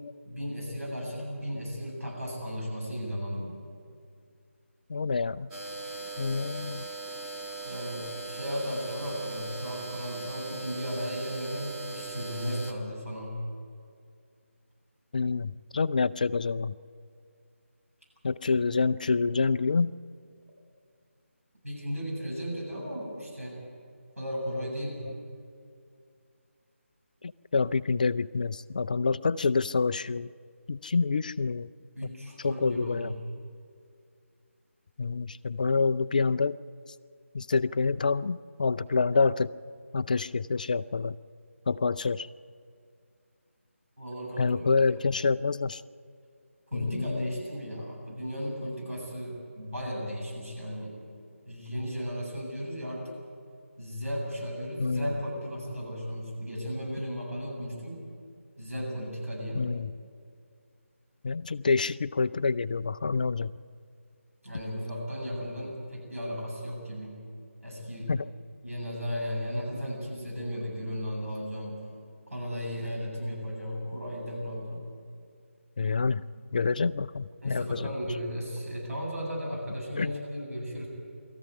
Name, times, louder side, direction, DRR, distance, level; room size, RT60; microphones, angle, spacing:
voice 1, 0.2-3.6 7.6-13.4 21.6-23.6 24.2-25.0 32.0-33.1 44.0-44.9 46.7-51.0 51.5-53.1 53.8-58.0 58.6-59.7 64.4-67.2 67.6-68.1 68.6-71.9 72.3-74.9 77.4-80.9, equal, 80° right, -2 dB, 7.7 m, -35 dB
voice 2, 4.9-5.5 6.2-6.9 15.1-16.7 18.2-19.9 27.2-30.3 30.7-31.7 32.4-33.1 35.0-36.6 37.3-39.5 39.9-41.2 41.7-42.3 44.4-45.8 46.7-47.3 54.8-55.1 59.6-59.9 61.2-63.5 68.1-68.3 75.8-76.2 76.5-77.9 80.0-80.1, left 4 dB, 35° left, 15 dB, 0.4 m, -27 dB
sound 1, 5.5-12.7, right 3 dB, 10° right, 1.6 m, -39 dB
23.0 x 14.0 x 9.6 m, 2.4 s
figure-of-eight pair, 160°, 8 cm